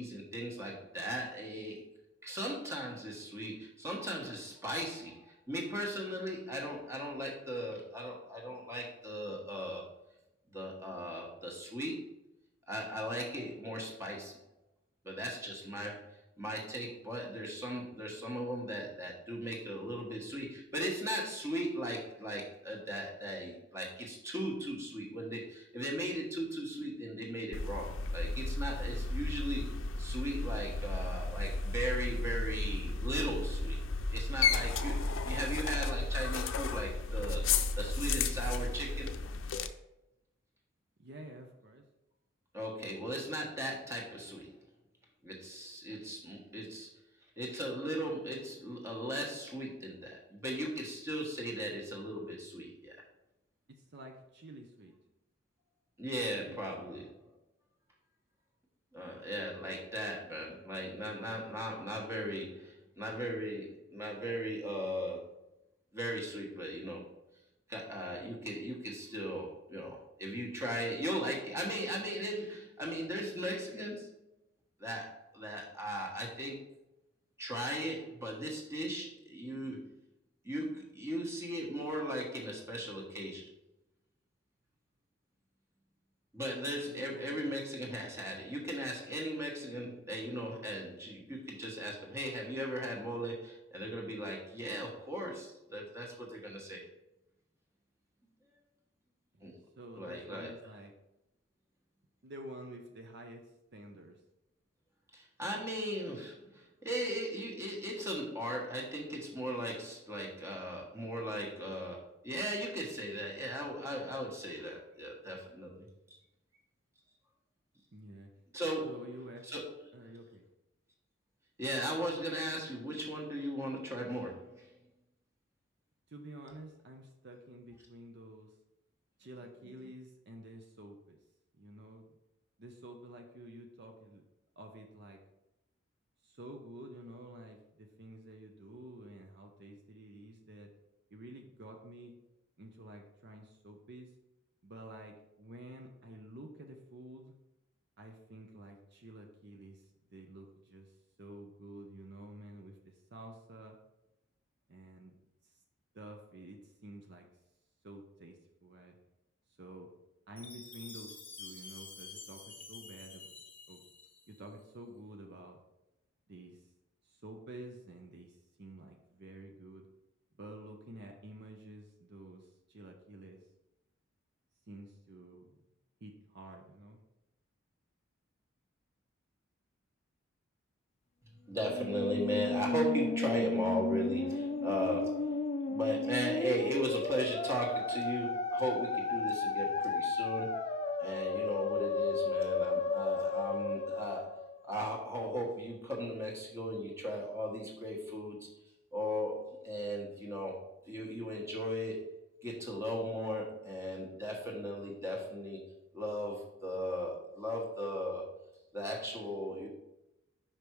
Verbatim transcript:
and things like that. It, sometimes it's sweet, sometimes it's spicy. Me personally, I don't I don't like the I don't I don't like the uh the uh the sweet. I, I like it more spicy. But that's just my my take. But there's some there's some of them that that do make it a little bit sweet. But it's not sweet like like uh, that that like it's too too sweet. When they if they made it too too sweet, then they made it wrong. Like it's not. It's usually sweet like uh like very very little sweet. It's not like you, you have you had like Chinese food like the the sweet and sour chicken? Yeah, yeah, of course. Okay, well it's not that type of sweet. It's it's it's it's a little it's a less sweet than that. But you can still say that it's a little bit sweet, yeah. It's like chili sweet. Yeah, probably. Uh, yeah, like that, man. Like not not not not very not very not very uh very sweet, but you know, uh, you can you can still you know if you try it, you'll like it. I mean I mean it, I mean there's Mexicans that that uh, I think try it, but this dish you you you see it more like in a special occasion. But there's every, every Mexican has had it. You can ask any Mexican that you know, and you, you could just ask them, "Hey, have you ever had mole?" And they're gonna be like, "Yeah, of course." That, that's what they're gonna say. Mm, So this Like one is like like the one with the highest standards. I mean, it, it, you- it it's an art. I think it's more like s- like uh more like uh yeah, you could say that. Yeah, I, w- I, I would say that. Yeah, definitely. Yeah. So So you asked, so uh, okay. yeah, I was gonna ask you which one do you want to try more? To be honest, I'm stuck in between those chilaquiles and the sopes. You know, the soap like you you talk of it like so good. You know, like the things that you do and how tasty it is that it really got me into like trying sopes. But like when I look at the food, I think like chilaquiles they look just so good. You know, man, with the salsa and stuff. It, it seems like so tasteful, right? So I'm between those two, you know, because you talked so bad, ab- oh, you talked so good about these sopes, and they seem like very good. But looking at images, those chilaquiles seems to hit hard, you know. Definitely, man. I hope you try them all, really. Uh, but man, hey, it was a pleasure talking to you. Hope we can do this again pretty soon. And you know what it is, man. I'm, uh, I'm, uh, I ho- hope you come to Mexico and you try all these great foods, or and you know you you enjoy it, get to know more, and definitely, definitely love the love the the actual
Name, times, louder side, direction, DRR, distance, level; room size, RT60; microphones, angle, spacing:
voice 1, 0.0-1.8 2.2-9.9 10.5-12.2 12.7-14.4 15.0-33.8 34.1-39.1 42.5-44.6 45.2-46.9 47.4-53.0 56.0-57.1 58.9-65.4 65.9-67.0 67.7-74.2 74.8-76.6 77.4-80.0 80.4-83.5 86.3-96.8 99.4-99.6 99.9-100.5 105.1-116.2 118.5-119.0 119.4-119.9 121.6-124.7 181.5-190.5 191.0-194.3 194.6-198.5 198.9-200.6 200.8-202.1 202.4-205.6 205.9-208.3 208.7-209.7, equal, 15° right, -1 dB, 1.3 m, -38 dB
sound 1, 27.5-39.7, left 3 dB, 85° left, 0.5 m, -33 dB
voice 2, 41.0-41.8 53.7-54.9 56.2-57.0 86.9-87.5 99.4-99.5 99.8-100.9 102.2-103.4 103.7-104.2 117.9-118.3 118.8-119.4 119.9-120.5 126.1-128.5 129.2-131.2 131.5-132.2 132.6-134.2 134.6-135.2 136.2-140.7 141.1-142.1 142.6-144.1 144.6-147.3 148.0-150.9 151.2-153.8 154.7-155.2 155.9-157.3 157.8-159.0 159.6-159.9 160.3-163.3 163.7-163.8 164.3-165.6 166.3-166.6 167.0-169.9 170.4-173.4 174.7-175.6 176.0-177.0, right 1 dB, 60° right, 3 dB, 0.7 m, -50 dB
Chime, 160.4-164.5, left 4 dB, 10° left, 1.0 m, -49 dB
Musical instrument, 181.5-194.9, left 4 dB, 35° left, 0.4 m, -34 dB
5.7 x 5.1 x 4.7 m, 0.91 s
head